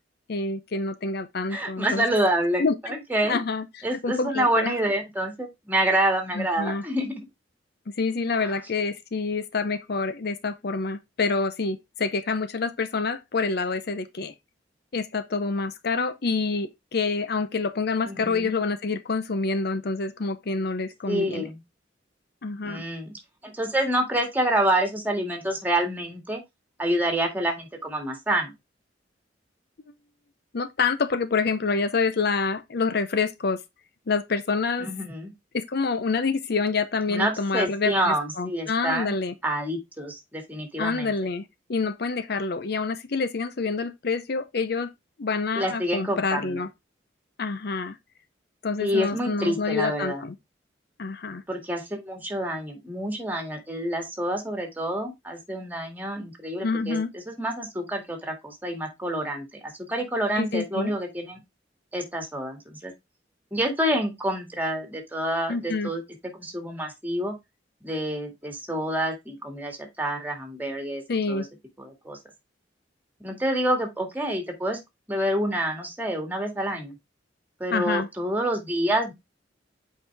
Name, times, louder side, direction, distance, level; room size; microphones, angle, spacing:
voice 1, 0.3-2.0 2.6-2.9 3.2-4.7 6.3-6.8 8.0-14.3 14.9-21.5 22.4-22.8 30.5-33.6 34.1-34.9 35.5-39.3 40.8-44.9 45.2-46.7 47.4-48.0 48.6-50.3 51.0-51.4 56.6-57.1 60.4-60.9 65.5-65.9 71.1-71.4 77.7-78.1, left 4 dB, 60° left, 0.6 m, -27 dB
voice 2, 1.5-3.4 3.8-7.2 8.4-8.5 18.0-18.5 21.1-21.6 22.6-23.1 23.4-26.4 26.8-28.5 34.8-35.3 37.1-39.1 39.4-41.1 45.6-46.6 48.8-50.2 51.5-57.0 57.3-61.4 61.9-62.9 63.5-66.0 66.3-67.3 67.8-71.0 71.3-71.4 71.8-72.2 73.2-74.8 75.1-76.9 77.6-79.1, right 1 dB, 10° right, 2.0 m, -27 dB
8.2 x 4.8 x 3.3 m
head